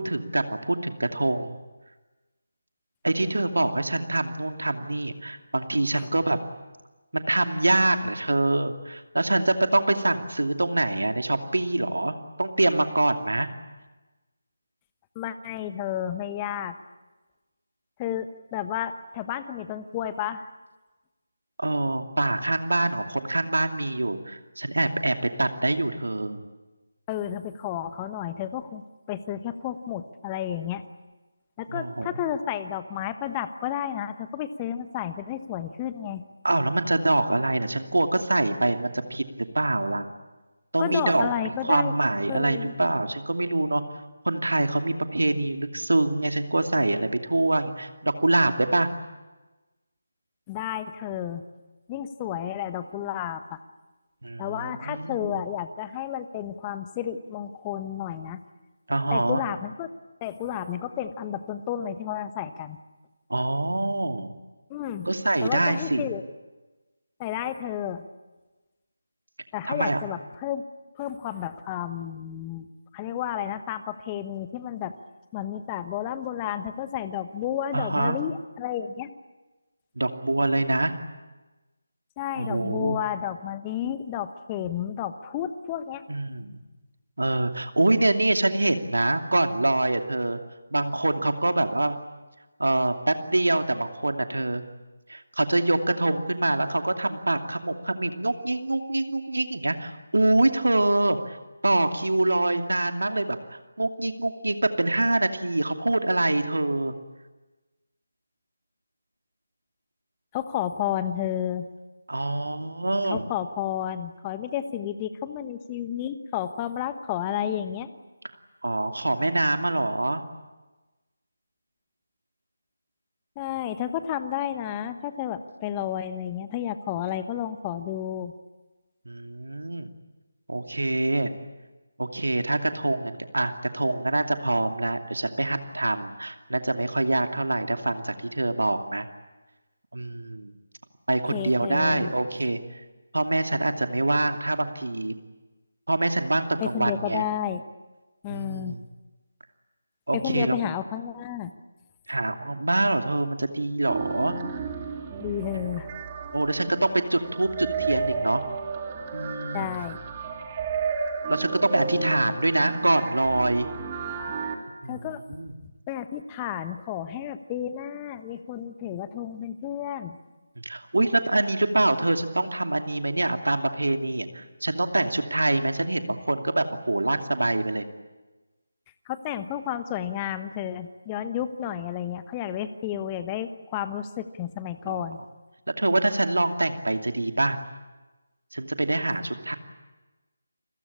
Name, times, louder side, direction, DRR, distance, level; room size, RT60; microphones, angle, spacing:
voice 1, 0.0-1.6 3.0-6.4 7.1-13.5 21.6-26.4 31.7-32.1 36.4-40.1 40.7-43.8 44.2-48.9 54.2-55.4 58.9-59.4 63.3-64.3 65.1-66.1 69.7-70.0 77.7-78.2 80.0-80.9 82.4-83.0 86.1-86.6 87.2-90.4 90.7-92.0 92.6-94.6 95.1-101.4 101.6-106.9 112.1-113.2 118.6-120.2 129.1-129.9 130.5-131.3 132.0-139.1 139.9-140.5 141.1-142.6 143.1-145.2 145.9-147.2 148.3-148.8 150.1-150.6 152.1-154.4 156.3-158.4 159.1-159.7 161.3-163.7 164.8-165.5 170.6-177.8 184.8-185.1 185.8-187.6 188.5-189.5, right 2 dB, 75° right, 6 dB, 2.6 m, -25 dB
voice 2, 15.1-16.8 18.0-20.5 27.1-28.8 29.1-30.8 31.6-36.2 40.8-41.9 42.3-42.7 50.5-51.4 51.9-53.6 54.4-58.4 59.1-59.9 60.2-62.8 64.7-65.1 65.4-66.2 67.2-68.1 69.5-70.6 70.9-72.7 72.9-74.9 75.3-79.1 82.2-86.0 110.3-111.7 113.1-117.9 123.4-128.3 141.3-142.1 146.6-147.6 148.2-148.8 150.1-151.5 155.2-155.9 159.5-160.0 164.9-165.2 165.9-170.2 179.1-185.2, left 10 dB, 15° left, 11 dB, 1.2 m, -31 dB
sound 1, 153.9-164.5, right 5 dB, 25° right, 2.7 m, -33 dB
29.5 x 21.5 x 8.6 m, 1.2 s
figure-of-eight pair, 160°, 0 cm